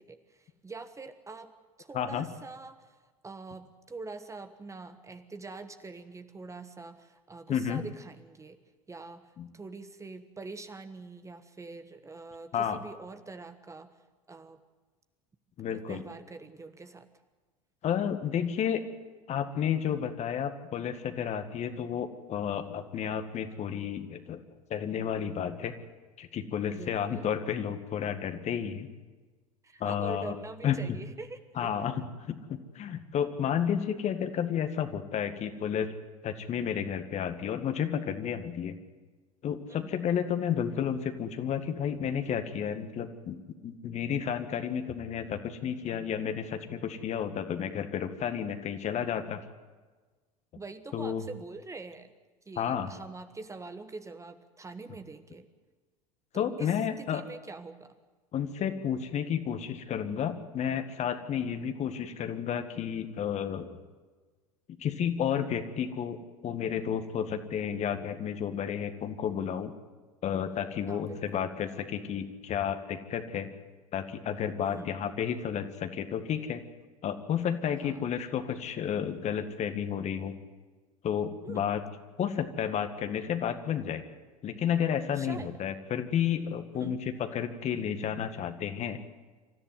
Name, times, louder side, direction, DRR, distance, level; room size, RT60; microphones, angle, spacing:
voice 1, 0.0-1.5 1.8-3.0 3.2-8.6 8.9-14.0 14.3-14.6 15.7-17.1 26.7-27.3 29.6-31.9 39.7-40.0 50.5-52.1 52.5-55.5 56.3-57.9 70.9-71.5 74.6-74.9 77.8-78.0 81.4-81.7 85.1-85.5 86.7-86.9, right 3 dB, 15° right, 9 dB, 1.3 m, -44 dB
voice 2, 1.9-2.3 7.5-7.8 9.4-9.5 12.5-12.8 15.6-16.0 17.8-18.8 19.3-24.4 24.7-25.7 26.2-28.9 29.8-30.3 30.6-30.8 31.6-35.9 36.2-38.8 39.4-43.4 43.6-49.4 50.9-51.2 52.6-52.9 56.3-57.2 58.3-63.7 64.8-66.2 66.4-69.7 70.2-73.5 73.9-76.6 77.0-80.3 81.0-81.8 82.2-84.0 84.4-89.0, left 8 dB, 40° left, 9 dB, 1.9 m, -31 dB
27.0 x 14.0 x 9.5 m, 1.4 s
figure-of-eight pair, 70°, 19 cm